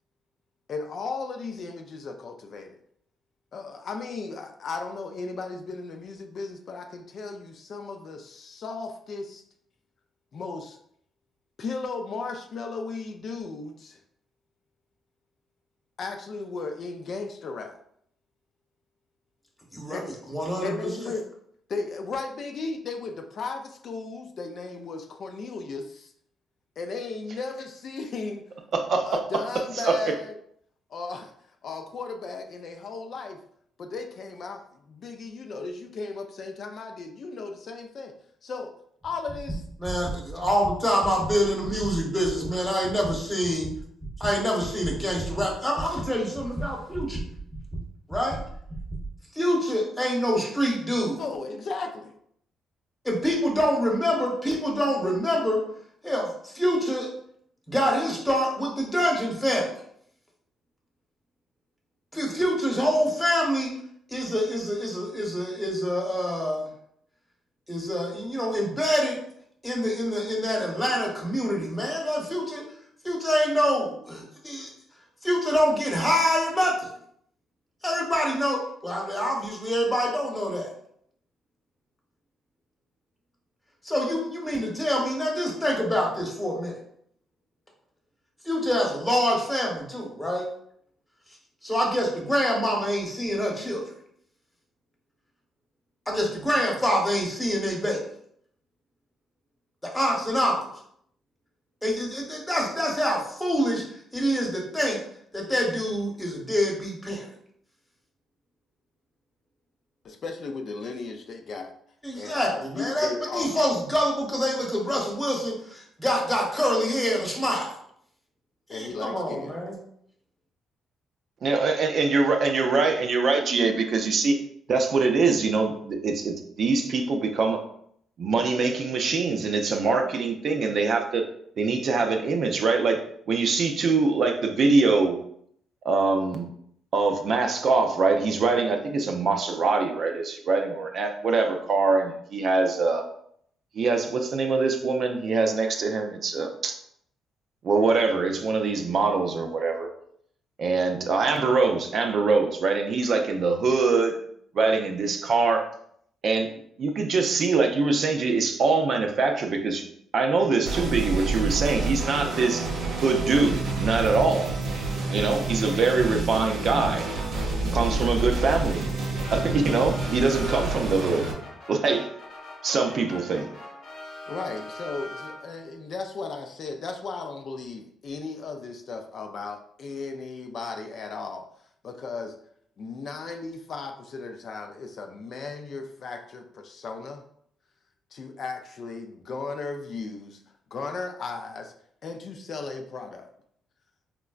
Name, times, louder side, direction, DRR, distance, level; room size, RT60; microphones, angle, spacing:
voice 1, 0.7-2.7 3.5-9.4 10.3-10.8 11.6-14.0 16.0-17.8 19.9-20.0 20.6-21.3 21.7-26.1 26.8-28.4 29.0-30.3 30.9-31.3 31.6-33.4 33.8-38.2 38.4-38.7 39.0-39.6 40.0-40.1 51.2-52.2 110.0-111.7 112.1-113.7 118.7-119.6 174.3-181.5 181.8-182.3 182.8-187.2 188.1-191.7 192.0-193.3, left 4 dB, 55° left, 5 dB, 0.3 m, -35 dB
voice 2, 20.3-21.1 39.8-43.7 44.2-47.2 48.1-48.4 49.3-51.2 53.0-55.6 56.0-57.1 57.7-59.7 62.1-63.7 64.1-66.7 67.7-69.2 69.6-72.6 73.0-74.7 75.2-76.9 77.8-80.7 83.8-86.8 88.4-90.4 91.6-93.8 96.1-98.0 99.8-100.7 101.8-105.0 105.3-107.3 112.0-117.7 118.7-119.8, equal, 10° left, -1 dB, 1.0 m, -26 dB
voice 3, 28.7-29.2 29.8-30.0 121.4-124.4 124.7-127.6 128.2-131.3 131.6-135.2 135.8-136.5 136.9-143.0 143.8-146.8 147.6-149.9 150.6-154.2 154.5-155.7 156.2-156.5 156.8-159.9 160.1-162.7 163.0-164.5 165.1-167.0 167.7-168.9 169.3-171.2 171.7-172.1 172.6-173.5, right 4 dB, 55° right, 4 dB, 0.4 m, -23 dB
sound 1, 39.0-49.2, right 2 dB, 15° right, 0.7 m, -36 dB
sound 2, 160.7-171.3, right 3 dB, 75° right, 0.8 m, -29 dB
sound 3, 169.2-175.7, left 2 dB, 75° left, 1.0 m, -42 dB
3.8 x 2.1 x 2.3 m, 0.67 s
cardioid pair, 90°, 0 cm